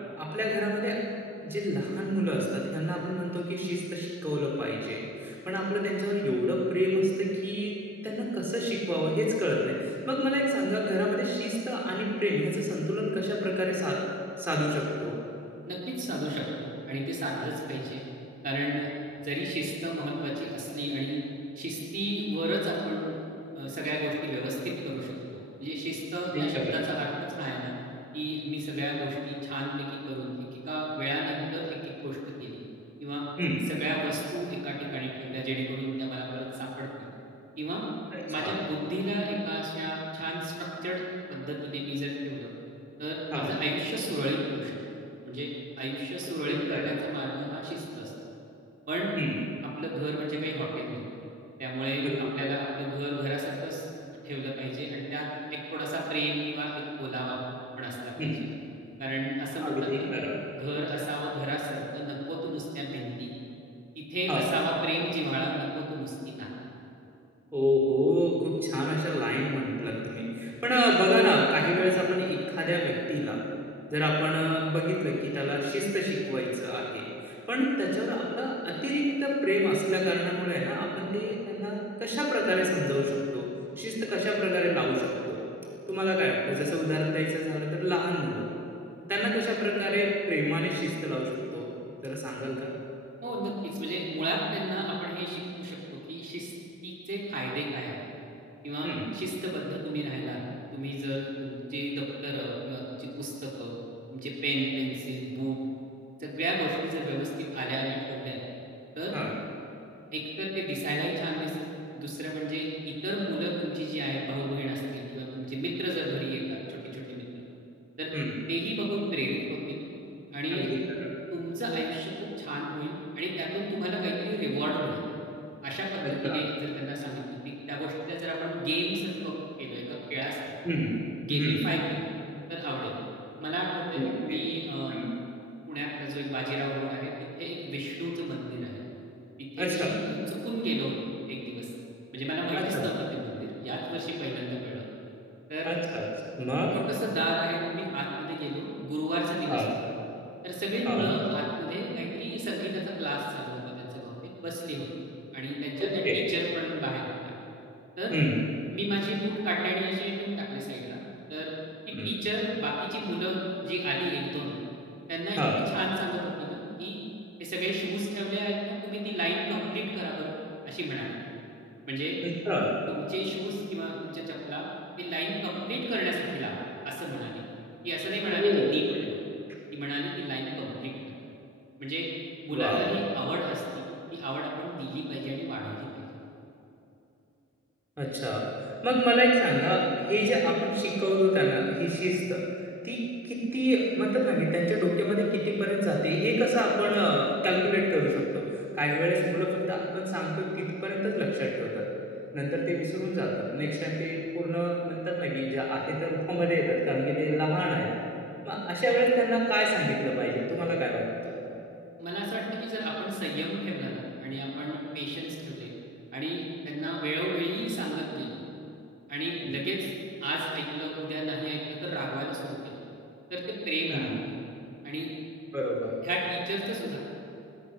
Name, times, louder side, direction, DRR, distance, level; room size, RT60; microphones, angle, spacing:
voice 1, 0.2-1.0 1.4-7.7 8.0-14.0 14.4-15.2 26.3-26.7 33.4-33.6 38.1-38.6 43.3-43.5 46.5-46.9 49.2-49.4 52.0-52.2 52.5-52.6 58.2-58.4 59.6-60.4 64.3-64.5 67.5-73.4 73.9-83.5 83.8-85.4 85.9-88.4 89.1-91.7 92.0-92.7 98.8-99.1 109.1-109.3 118.1-118.3 120.5-121.1 126.0-126.4 130.6-130.9 131.3-131.6 133.9-134.4 134.9-135.1 139.6-140.0 142.5-142.9 145.6-146.0 146.4-146.7 149.5-149.7 150.9-151.1 155.8-156.2 158.1-158.3 162.0-162.1 165.4-165.6 172.2-172.7 178.4-178.7 182.5-183.0 188.0-201.8 202.3-207.9 208.4-211.3 223.9-224.1 225.5-225.9, equal, 10° right, -2 dB, 4.0 m, -28 dB
voice 2, 15.7-18.0 18.4-18.9 19.2-21.2 21.6-23.2 23.5-27.7 28.1-32.6 33.0-33.3 33.7-37.1 37.6-37.9 38.3-41.0 41.3-42.5 43.0-44.8 45.2-45.5 45.8-48.1 48.9-49.1 49.8-51.0 51.6-53.9 54.2-57.4 57.8-58.4 59.0-60.1 60.5-63.4 64.0-66.5 93.2-96.5 96.8-98.0 98.6-100.4 100.7-103.8 104.1-105.6 106.2-108.4 109.0-109.2 110.1-117.2 118.0-118.1 118.5-119.8 120.3-120.7 121.3-125.0 125.6-130.5 131.2-132.1 132.5-133.0 133.4-135.1 135.7-137.1 137.4-138.8 139.4-141.0 141.3-141.7 142.1-144.8 145.5-145.7 146.7-149.6 150.4-155.1 155.3-157.2 158.0-158.2 158.7-161.0 161.3-161.5 161.9-164.6 165.1-167.0 167.4-170.3 170.7-171.2 171.9-172.2 172.9-174.7 175.0-177.4 177.8-179.2 179.7-180.9 181.8-182.1 182.4-186.0 212.0-215.7 216.1-218.4 219.1-219.9 220.2-222.8 223.3-224.3 224.8-225.1 226.0-227.0, right 1 dB, 40° right, -3 dB, 3.6 m, -33 dB
28.5 x 20.5 x 6.7 m, 2.8 s
head